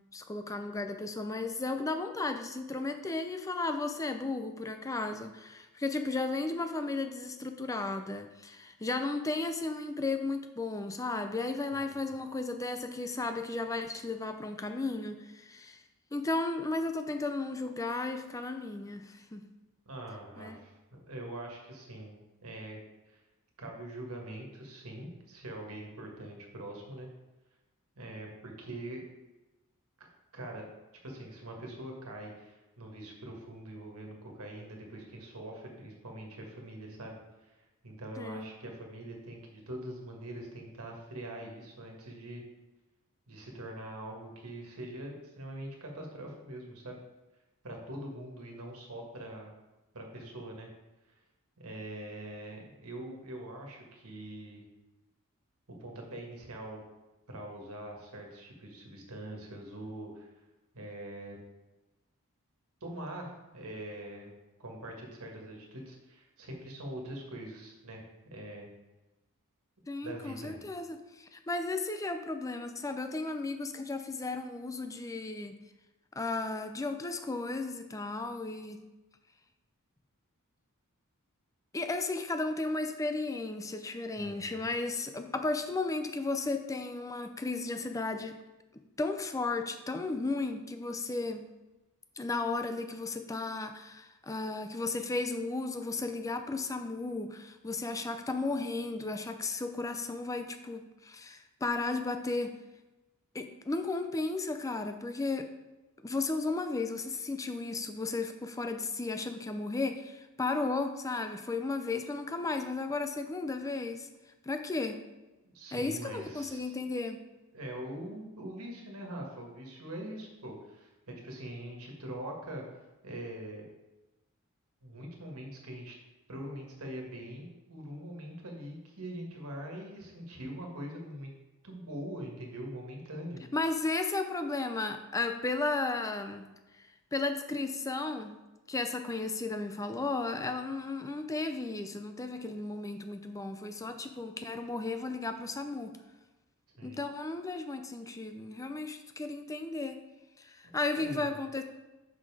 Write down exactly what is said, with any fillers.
Se colocar no lugar da pessoa, mas é o que dá vontade, se intrometer e falar, ah, você é burro, por acaso? Porque, tipo, já vem de uma família desestruturada, já não tem, assim, um emprego muito bom, sabe? Aí vai lá e faz uma coisa dessa que sabe que já vai te levar pra um caminho. Então, mas eu tô tentando não julgar e ficar na minha, Ah, né? eu acho que sim. É, cabe o julgamento, sim, se é alguém importante próximo, né? É, porque, cara, tipo assim, se uma pessoa cai num vício profundo envolvendo cocaína, depois quem sofre principalmente é a família, sabe? Então eu acho que a família tem que, de todas as maneiras, tentar frear isso antes de, de se tornar algo que seja extremamente catastrófico mesmo, sabe? Para todo mundo e não só para para a pessoa, né? É, eu, eu acho que o pontapé inicial para usar certos tipos de substâncias ou tomar é, como parte de certas atitudes sempre são outras coisas, né? É, da Sim, com vida. certeza. Mas esse que é o problema, sabe? Eu tenho amigos que já fizeram uso de, ah, de outras coisas e tal, e, e eu sei que cada um tem uma experiência diferente, Uhum, mas a partir do momento que você tem uma crise de ansiedade tão forte, tão ruim, que você na hora ali que você tá, ah, que você fez o uso, você ligar pro SAMU, você achar que tá morrendo, achar que seu coração vai, tipo, parar de bater. E não compensa, cara, porque você usou uma vez, você sentiu isso, você ficou fora de si achando que ia morrer, parou, sabe? Foi uma vez pra nunca mais, mas agora a segunda vez, pra quê? É sim, isso que eu não consigo mas entender. é o, o vício, né, Rafa? O vício é isso, pô. É tipo assim, a gente troca é, muitos momentos que a gente provavelmente estaria bem por um momento ali que a gente vai sentir uma coisa muito boa, entendeu? Momentânea. Mas esse é o problema. Ah, pela, pela descrição que essa conhecida me falou, ela não, não teve isso, não teve aquele momento muito bom. Foi só tipo, quero morrer, vou ligar pro SAMU. Sim. Então eu não vejo muito sentido. Realmente queria entender. Aí o que que vai É, acontecer?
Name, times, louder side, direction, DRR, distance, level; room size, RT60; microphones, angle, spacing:
voice 1, 0.1-15.8 16.1-19.4 20.4-20.6 38.2-38.5 69.9-75.6 76.2-78.8 81.7-88.4 89.0-91.4 92.2-102.6 103.3-105.5 106.0-114.1 114.4-115.0 115.7-117.2 133.5-136.5 136.8-138.4 138.7-145.9 146.8-150.0 150.4-151.6, left 3 dB, 15° left, 7 dB, 0.4 m, -34 dB
voice 2, 11.7-12.1 19.9-22.8 23.1-23.2 23.6-27.1 28.0-29.0 30.0-30.7 31.0-42.4 43.3-47.0 47.6-49.5 49.9-50.7 51.6-54.6 55.7-56.8 57.3-60.3 60.7-61.4 62.8-64.3 64.6-68.7 70.0-70.6 84.2-84.7 115.4-116.7 117.5-122.6 123.0-123.7 124.8-126.0 126.3-131.3 131.6-133.4 146.8-147.0 151.0-151.3, right 1 dB, 75° right, 1 dB, 1.7 m, -43 dB
6.1 x 5.4 x 4.7 m, 1.1 s
head